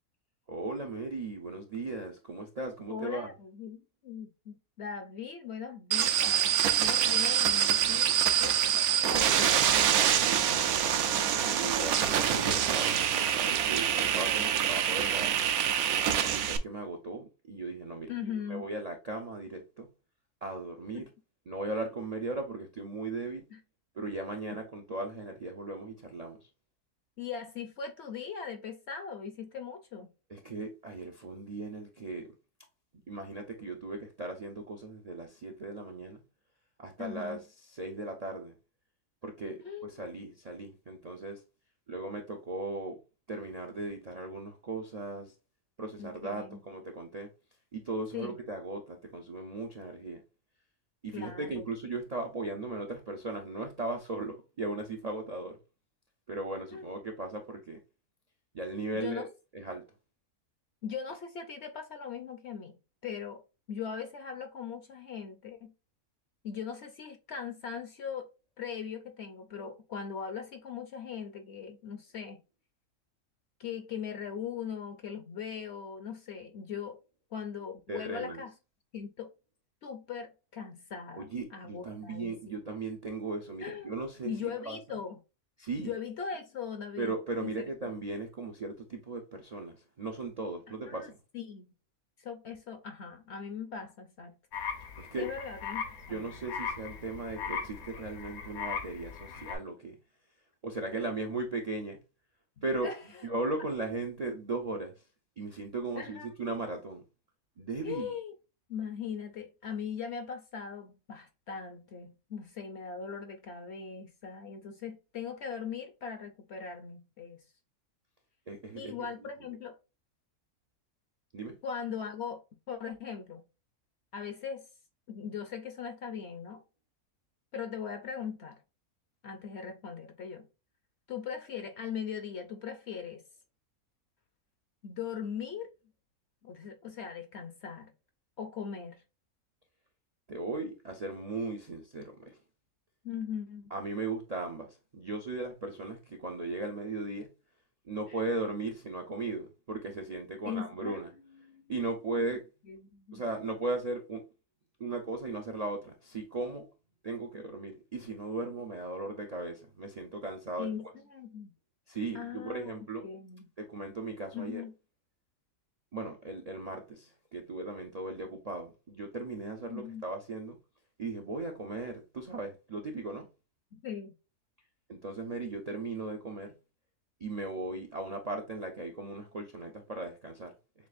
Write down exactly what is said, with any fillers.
Hola Mary, buenos días, ¿cómo estás? ¿Cómo te Hola, va? David. David, buenos días. Muy bien. ¿Y tú? Igualmente, aquí estaba este, estaba haciendo un trabajo de la, de la universidad que me agotó y yo dije, no, mira, me Ujú. voy a la cama directo a dormir. No voy a hablar con Mary ahora porque estoy muy débil, pero ya mañana con todas las energías volvemos y charlamos. Y así fue tu día de pesado, hiciste mucho. Es que ayer fue un día en el que, imagínate que yo tuve que estar haciendo cosas desde las siete de la mañana hasta las Ajá. seis de la tarde, porque pues salí, salí. Entonces, luego me tocó terminar de editar algunas cosas, procesar datos, Ok. como te conté, y todo eso es algo que Sí, te agota, te consume mucha energía. Y fíjate que claro. incluso yo estaba apoyándome en otras personas, no estaba solo, y aún así fue agotador. Pero bueno, supongo que pasa porque ya el Yo no, nivel s- es alto. yo no sé si a ti te pasa lo mismo que a mí, pero yo a veces hablo con mucha gente y yo no sé si es cansancio previo que tengo, pero cuando hablo así con mucha gente que, no sé. que, que me reúno, que los veo, no sé, yo cuando Te vuelvo a la drenas. casa siento súper cansada, Oye, yo también, agotadísima. yo también tengo eso. Mira, yo no sé Y yo si pasa. evito, yo Sí, evito eso, David, pero, pero en mira que serio. también es como cierto tipo de personas. No son todos, ¿no te Ah, pasa? sí, eso, eso, ajá, a mí me pasa, exacto. Es Sí, es que verdad, tienes yo no razón. sé si sea el tema de que existe realmente una batería social o que, o será que la mía es muy pequeña. Pero yo hablo con la gente dos horas y me siento como si hubiese Ajá. hecho una maratón. Débil. Imagínate, a mí ya me ha pasado bastante, no sé, me da dolor de cabeza y entonces tengo que dormir para recuperarme de eso. Es, es- es Igual, por difícil. ejemplo, Dime. cuando hago, por ejemplo, a veces, yo sé que eso no está bien, ¿no? Pero te voy a preguntar antes de responderte yo. ¿Tú prefieres, al mediodía, tú prefieres dormir, o se- o sea, descansar o comer? Te voy a ser muy sincero, Mary. Ujú. A mí me gusta ambas. Yo soy de las personas que cuando llega el mediodía no puede dormir si no ha comido, porque se siente con hambruna. Exacto. Y no puede, o sea, no puede hacer un- una cosa y no hacer la otra. Si como, tengo que dormir. Y si no duermo, me da dolor de cabeza. Me siento cansado ¿En después. serio? Sí, yo por Ah, ok. ejemplo, te comento mi caso ayer. Ujú, Bueno, el, el martes, que tuve también todo el día ocupado. Yo terminé de hacer lo que ujú. estaba haciendo y dije, voy a comer. Tú sabes, lo típico, ¿no? Sí. Entonces, Mary, yo termino de comer y me voy a una parte en la que hay como unas colchonetas para descansar.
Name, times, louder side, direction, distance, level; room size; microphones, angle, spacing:
voice 1, 0.5-3.3 10.2-15.4 16.0-18.1 18.5-19.9 20.4-21.1 21.5-23.5 24.0-26.4 30.3-32.3 32.9-36.2 36.8-37.4 37.7-38.6 39.2-41.4 41.9-43.0 43.3-45.3 45.8-47.3 47.7-50.2 51.0-55.6 56.3-57.8 58.5-59.3 59.5-59.8 77.9-78.4 81.2-84.8 85.6-85.9 87.0-91.1 95.0-95.3 96.1-99.9 100.6-102.0 102.6-102.9 103.2-105.0 105.4-107.0 107.6-108.2 118.5-118.9 121.3-121.5 140.3-142.4 143.7-147.3 147.9-151.1 151.7-152.5 153.1-154.2 154.8-156.7 157.0-160.7 161.9-163.1 163.6-164.6 165.9-170.6 171.0-173.3 174.9-176.5 177.2-180.5, right 2 dB, 50° right, 0.4 m, -37 dB
voice 2, 2.9-6.5 6.8-10.0 18.1-18.7 20.9-21.1 23.5-23.6 27.2-30.1 37.0-37.4 39.6-40.1 46.0-46.6 48.1-48.4 51.1-51.7 56.7-56.9 58.9-59.3 60.8-62.7 63.0-63.4 63.7-65.7 66.4-68.3 68.6-72.4 73.6-77.0 77.3-78.5 78.9-79.3 79.8-82.6 83.6-84.0 84.2-85.2 85.8-87.1 87.4-87.5 90.8-91.7 92.2-94.4 95.2-96.3 100.9-101.2 102.8-103.3 105.9-106.3 107.8-108.4 108.7-117.4 118.8-119.8 121.6-122.4 122.7-123.5 124.1-124.7 125.1-126.6 127.5-128.6 129.2-130.5 131.1-133.2 134.8-135.7 136.4-137.9 138.4-139.0 143.0-143.7 148.1-148.2 150.4-151.7 152.2-152.4 152.7-153.2 160.6-161.5 162.1-162.7 163.0-163.5 164.3-164.7 169.7-170.0 173.7-174.1, left 7 dB, 60° left, 0.8 m, -40 dB
sound 1, 5.9-16.6, right 9 dB, 75° right, 1.1 m, -26 dB
sound 2, 94.5-99.6, left 6 dB, 75° left, 1.4 m, -39 dB
7.0 x 2.4 x 2.4 m
omnidirectional pair, 1.6 m